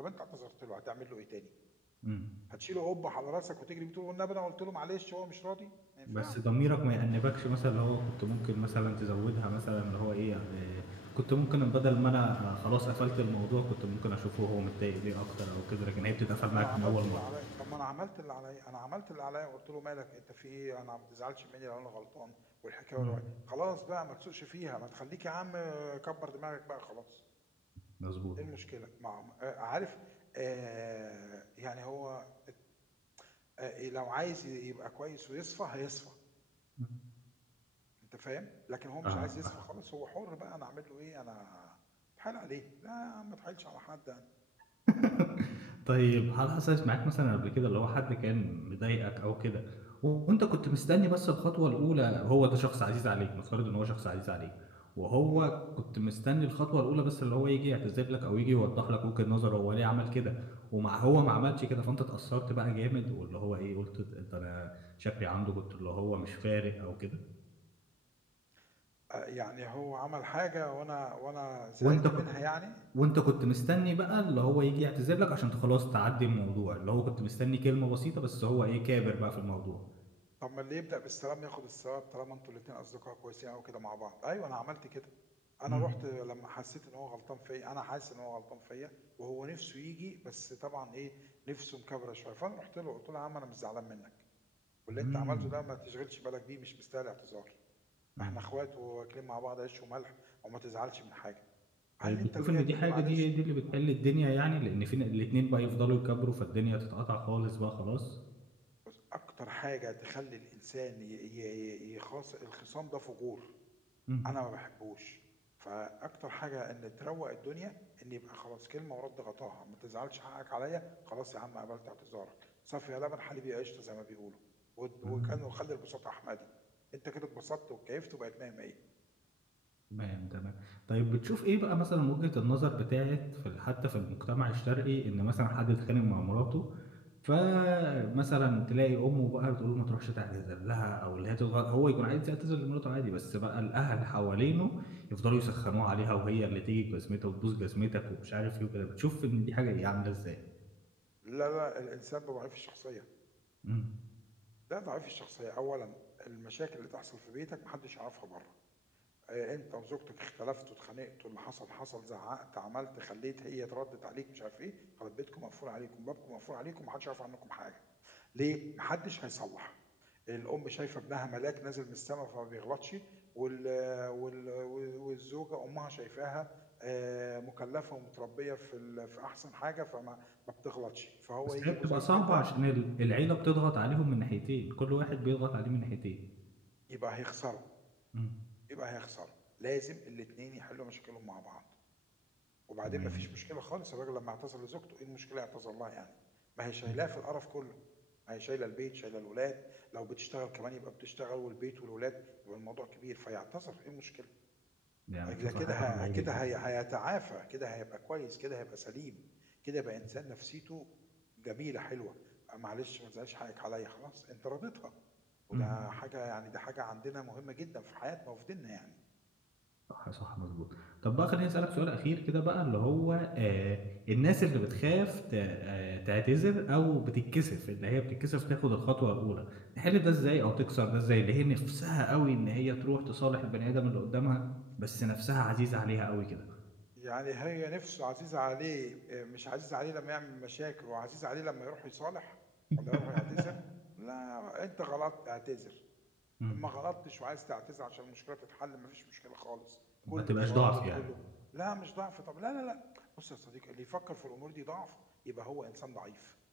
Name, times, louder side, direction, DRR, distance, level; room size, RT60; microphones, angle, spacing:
voice 1, 0.0-1.5 2.6-5.7 6.0-6.4 16.4-22.3 22.6-27.2 28.4-32.3 33.2-36.1 38.1-41.8 42.2-44.2 55.3-55.5 68.6-68.7 69.1-72.8 80.4-85.0 85.6-88.9 89.2-94.1 94.9-97.5 98.2-101.3 102.0-103.2 108.9-113.5 114.2-115.2 115.6-117.7 118.0-124.4 124.8-126.5 126.9-128.7 151.2-153.0 154.7-158.5 159.3-164.7 165.0-169.7 170.0-173.0 173.3-176.5 176.8-180.3 180.6-182.4 186.9-187.6 188.7-189.3 189.6-191.6 192.7-196.1 196.6-197.8 198.3-202.1 202.4-204.3 205.2-210.9 211.4-212.1 212.5-214.9 215.5-218.9 237.0-242.4 242.8-243.5 244.0-245.8 246.5-249.8 250.1-251.2 251.5-254.9 255.3-256.3, right 1 dB, 10° right, 12 dB, 0.6 m, -43 dB
voice 2, 6.1-17.2 23.0-23.2 28.0-28.3 36.8-36.9 39.0-39.5 44.9-55.5 55.9-64.7 65.0-67.2 71.8-72.0 72.9-79.8 85.7-85.8 95.0-95.5 98.2-98.4 102.0-108.2 114.1-114.2 125.0-125.3 129.9-136.6 137.2-150.4 153.6-153.9 181.6-186.2 188.1-188.3 192.8-193.2 196.9-197.0 205.1-205.7 205.9-206.3 215.5-215.7 219.9-223.8 224.1-234.4 234.8-236.4 242.7-243.0 243.3-243.4 246.4-246.6 250.3-251.0, right 2 dB, 50° right, 7 dB, 0.7 m, -32 dB
sound 1, 7.1-17.8, left 2 dB, 80° left, 1.5 m, -49 dB
16.0 x 10.0 x 4.5 m, 1.2 s
head